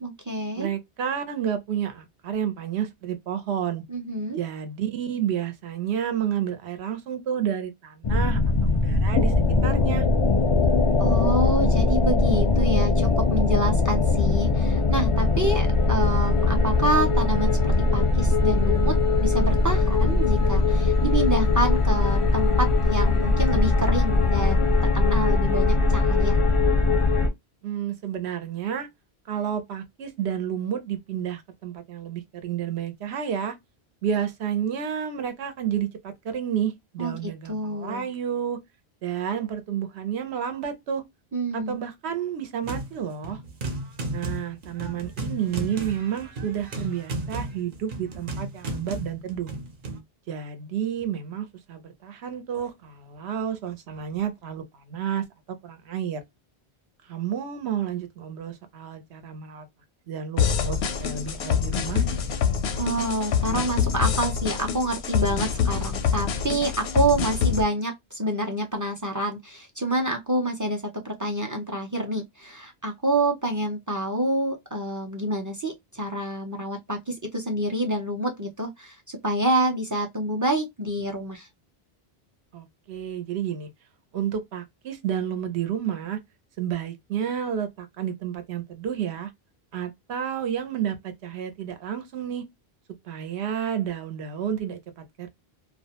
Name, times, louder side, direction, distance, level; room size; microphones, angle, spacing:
voice 1, 0.0-0.7 3.9-4.4 11.0-26.4 37.0-38.1 41.3-41.8 62.8-81.5, right 1 dB, 30° right, 0.4 m, -27 dB
voice 2, 0.6-3.8 4.4-8.4 8.7-9.3 9.6-10.0 27.6-28.9 29.3-33.6 34.0-38.6 39.0-41.0 41.5-43.4 44.1-49.5 50.3-55.2 55.6-56.2 57.1-59.6 60.1-62.0 82.5-83.7 84.1-86.2 86.6-89.3 89.7-92.4 93.0-95.3, right 9 dB, 85° right, 0.9 m, -30 dB
sound 1, 8.0-27.3, left 3 dB, 45° left, 0.4 m, -21 dB
sound 2, 42.6-43.0 43.2-50.0, right 2 dB, 55° right, 0.8 m, -34 dB
sound 3, 60.4-67.6, left 7 dB, 85° left, 0.8 m, -25 dB
2.4 x 2.1 x 2.8 m
omnidirectional pair, 1.1 m